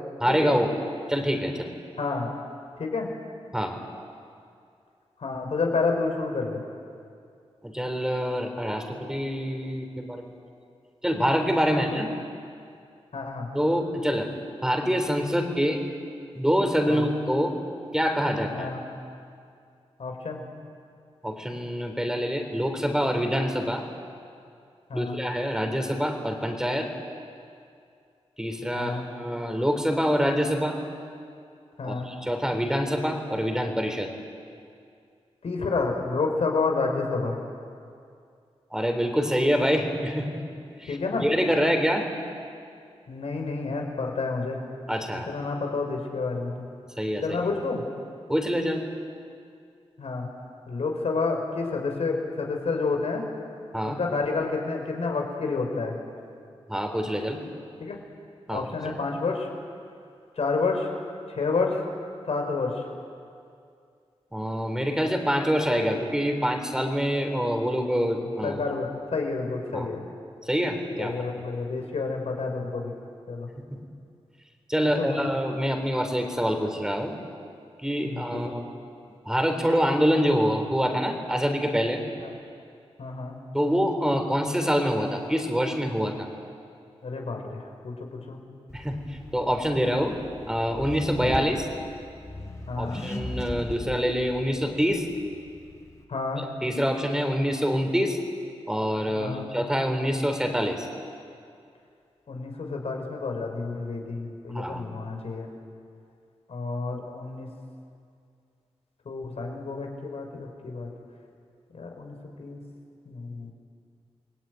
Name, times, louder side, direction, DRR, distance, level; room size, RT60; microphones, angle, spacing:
voice 1, 0.2-0.7 1.1-1.7 3.5-3.8 7.6-10.3 11.0-12.1 13.5-14.3 14.6-15.8 16.3-17.5 17.9-18.7 21.2-23.8 24.9-26.9 28.4-30.8 31.8-34.1 38.7-40.4 40.8-42.1 44.9-45.3 47.0-47.4 48.3-48.8 53.7-54.0 56.7-57.4 58.5-59.0 64.3-68.6 69.7-69.9 70.4-71.2 74.7-77.2 77.8-78.6 79.3-82.0 83.5-86.3 88.7-90.2 90.5-91.7 92.8-95.1 96.4-98.2 98.7-100.9 104.5-104.9, equal, 5° right, 4 dB, 3.7 m, -26 dB
voice 2, 2.0-2.3 2.8-3.1 5.2-6.6 11.7-11.8 13.1-13.5 16.9-17.1 18.5-18.8 20.0-20.4 24.9-25.2 28.7-29.0 31.8-32.1 35.4-37.4 40.9-41.2 43.1-44.6 45.3-46.5 47.2-47.8 50.0-50.3 50.7-53.2 53.8-55.9 57.8-58.0 58.5-59.5 60.4-60.9 61.3-61.8 62.3-62.8 68.2-70.0 71.0-72.9 73.3-73.5 75.0-75.3 78.0-78.5 82.2-82.3 83.0-83.4 87.0-87.9 88.3-88.4 91.2-91.4 92.7-93.0 96.1-96.5 99.1-99.5 102.3-105.5 106.5-107.5 109.0-110.9 111.7-112.6 113.0-113.5, left 4 dB, 75° left, 3 dB, 5.0 m, -29 dB
Accelerating revving vroom, 88.7-96.0, left 2 dB, 30° left, 3.2 m, -39 dB
29.0 x 21.5 x 9.5 m, 2.4 s
wide cardioid pair, 110°, 11 cm